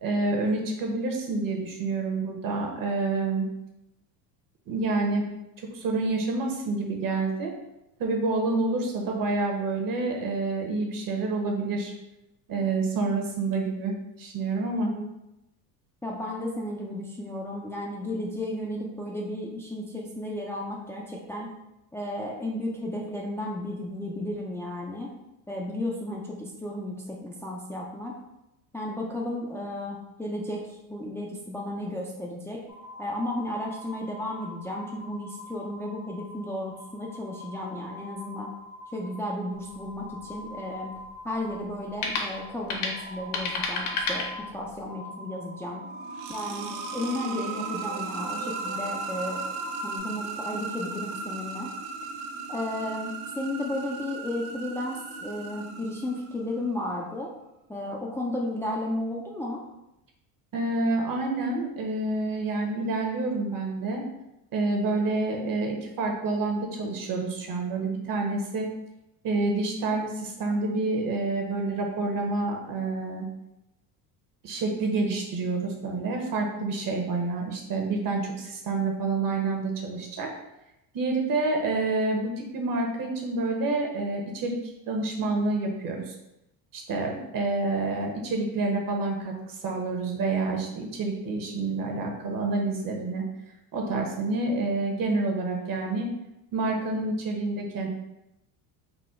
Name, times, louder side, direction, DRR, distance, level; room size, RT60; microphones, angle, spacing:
voice 1, 0.0-3.5 4.7-5.2 5.7-7.5 8.0-11.9 12.5-14.9 60.5-64.0 64.5-68.7 69.2-73.2 74.4-80.3 80.9-84.6 84.9-86.1 86.7-93.2 93.7-96.1 96.5-97.9, right 3 dB, 50° right, 1 dB, 1.1 m, -28 dB
voice 2, 14.7-15.1 16.0-21.5 21.9-25.1 25.5-28.1 28.7-32.6 33.0-38.5 38.9-40.9 41.2-45.8 46.3-49.4 49.8-51.7 52.5-57.3 57.7-59.6, left 1 dB, 5° left, -3 dB, 0.4 m, -33 dB
sound 1, 32.7-50.0, left 1 dB, 90° left, 1.4 m, -44 dB
sound 2, 39.5-44.9, left 4 dB, 65° left, 1.1 m, -34 dB
sound 3, 45.8-56.6, right 4 dB, 85° right, 0.7 m, -36 dB
4.2 x 2.2 x 4.3 m, 0.89 s
supercardioid pair, 100°, 44 cm